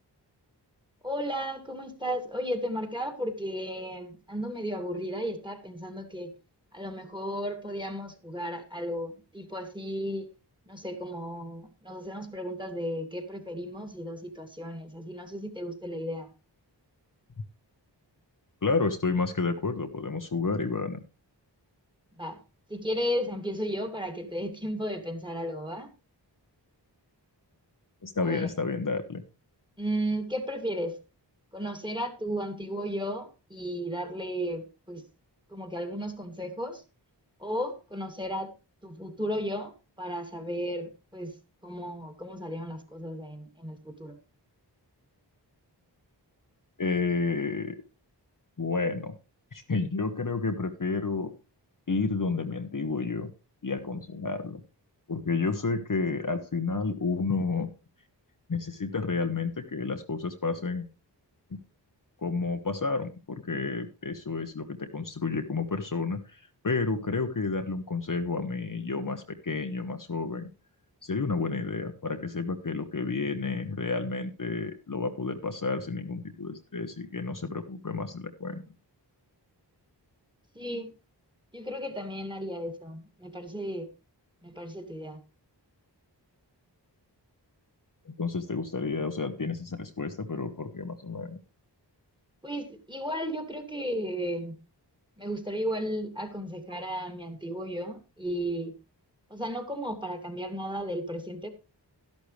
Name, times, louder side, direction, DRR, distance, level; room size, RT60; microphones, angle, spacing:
voice 1, 1.0-6.3 6.7-10.3 10.7-16.3 22.2-22.4 22.7-25.9 28.2-28.5 29.8-31.0 31.5-35.0 35.5-36.8 37.4-38.5 38.8-39.7 40.0-41.3 41.6-44.2 80.5-80.9 81.5-83.9 84.4-85.2 92.4-94.5 95.2-98.7 99.3-101.5, equal, 10° right, 6 dB, 2.4 m, -34 dB
voice 2, 18.6-21.0 28.0-29.2 46.8-47.8 48.6-49.1 49.5-51.3 51.9-53.3 53.6-54.6 55.1-57.7 58.5-60.9 61.5-61.6 62.2-70.5 71.0-78.6 88.2-91.4, left 4 dB, 50° left, 6 dB, 1.1 m, -30 dB
12.0 x 11.5 x 3.2 m, 0.30 s
wide cardioid pair, 65°, 43 cm